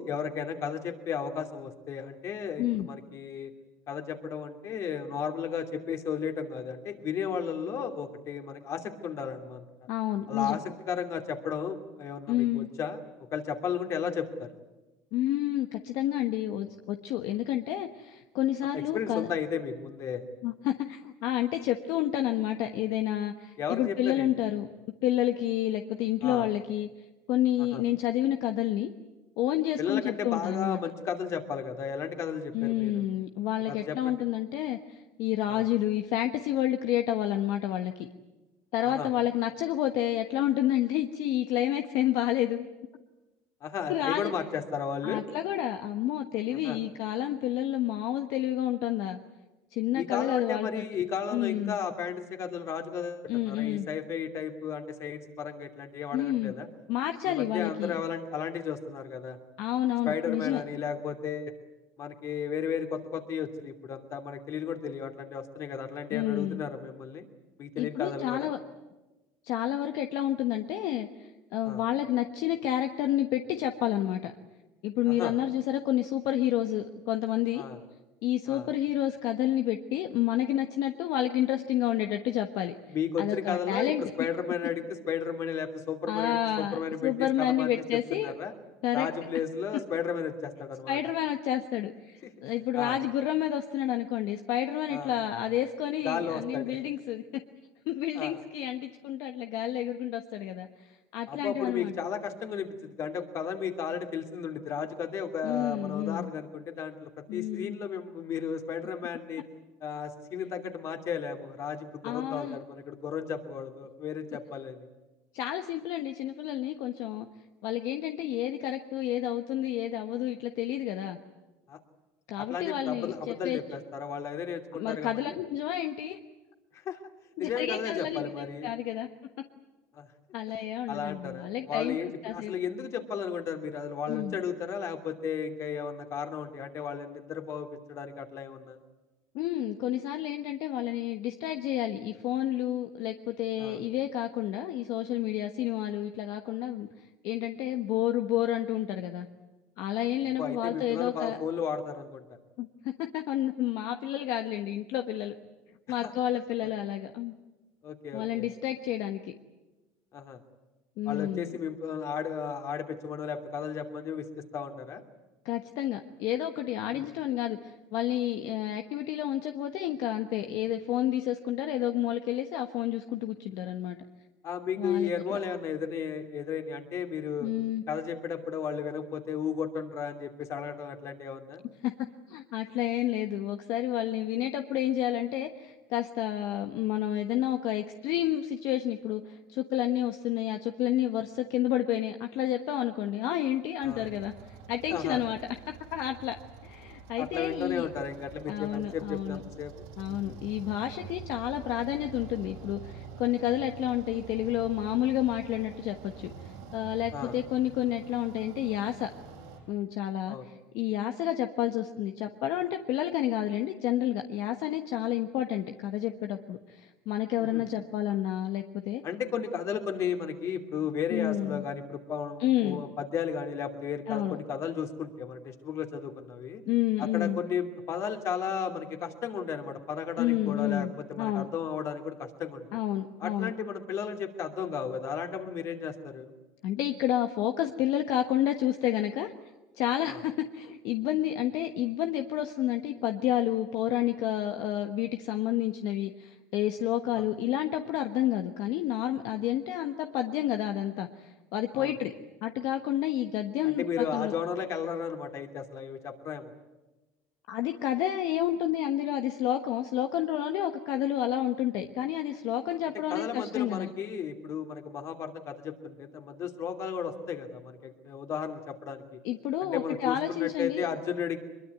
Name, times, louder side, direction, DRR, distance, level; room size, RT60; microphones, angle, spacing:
voice 1, 0.0-3.5 3.9-9.6 10.3-13.0 13.3-14.5 18.7-20.2 23.6-24.3 26.2-26.5 27.6-27.8 29.8-33.0 33.7-34.2 35.5-35.7 38.8-39.1 43.6-45.2 46.5-46.8 49.9-56.7 57.2-59.4 60.0-61.5 62.0-67.3 67.6-68.5 71.6-71.8 75.1-75.3 77.5-77.8 78.5-78.7 82.9-88.5 88.9-91.0 92.2-92.3 92.7-93.0 94.9-95.1 96.0-96.8 98.1-98.4 101.3-109.4 109.8-114.9 121.7-121.8 122.4-125.4 126.7-127.0 127.4-128.7 129.9-130.1 130.9-138.8 143.6-143.8 150.4-152.2 156.0-156.1 156.6-156.7 157.8-158.5 160.1-160.4 161.1-165.0 166.9-167.2 174.4-177.5 177.9-181.6 193.8-194.1 194.9-195.2 197.2-200.4 207.1-207.4 210.3-210.5 217.4-217.7 219.0-226.6 227.0-232.8 233.2-236.3 240.1-240.2 247.1-247.2 251.7-251.9 253.6-256.5 263.1-269.2 269.6-271.4, left 7 dB, 50° left, 6 dB, 2.8 m, -34 dB
voice 2, 9.9-10.6 12.3-12.7 15.1-19.3 20.4-24.7 25.0-26.9 27.3-28.9 29.4-30.8 32.5-38.1 38.7-42.6 43.9-44.3 45.0-49.2 49.7-50.8 51.3-51.8 53.3-53.9 56.1-56.5 56.9-57.9 59.6-60.6 66.1-66.6 67.7-68.6 69.4-74.3 74.8-77.6 78.2-82.7 83.2-84.0 86.1-88.3 88.8-89.1 90.9-97.2 97.9-100.7 101.1-101.9 105.4-106.3 107.3-107.8 112.0-112.6 115.3-117.3 117.6-121.2 122.3-123.6 124.7-126.2 127.4-128.3 128.6-129.1 130.3-132.0 132.2-132.5 134.1-134.4 139.3-146.9 147.2-149.3 149.8-151.4 152.6-152.7 153.1-155.3 155.9-157.3 158.1-159.2 161.0-161.5 165.4-174.0 174.8-175.4 177.4-177.8 181.8-181.9 182.3-194.3 194.7-195.4 195.9-196.3 196.6-197.9 198.5-199.4 200.0-209.1 209.7-219.0 221.1-221.6 222.4-222.8 224.1-224.4 226.6-227.4 230.2-230.9 231.2-231.5 232.7-233.5 236.6-239.3 239.8-252.1 252.4-254.3 257.5-263.9 269.2-270.8, left 12 dB, 75° left, 6 dB, 1.2 m, -30 dB
sound 1, 193.8-209.6, right 6 dB, 90° right, 6.5 m, -47 dB
22.5 x 22.5 x 9.5 m, 1.1 s
supercardioid pair, 105°, 6 cm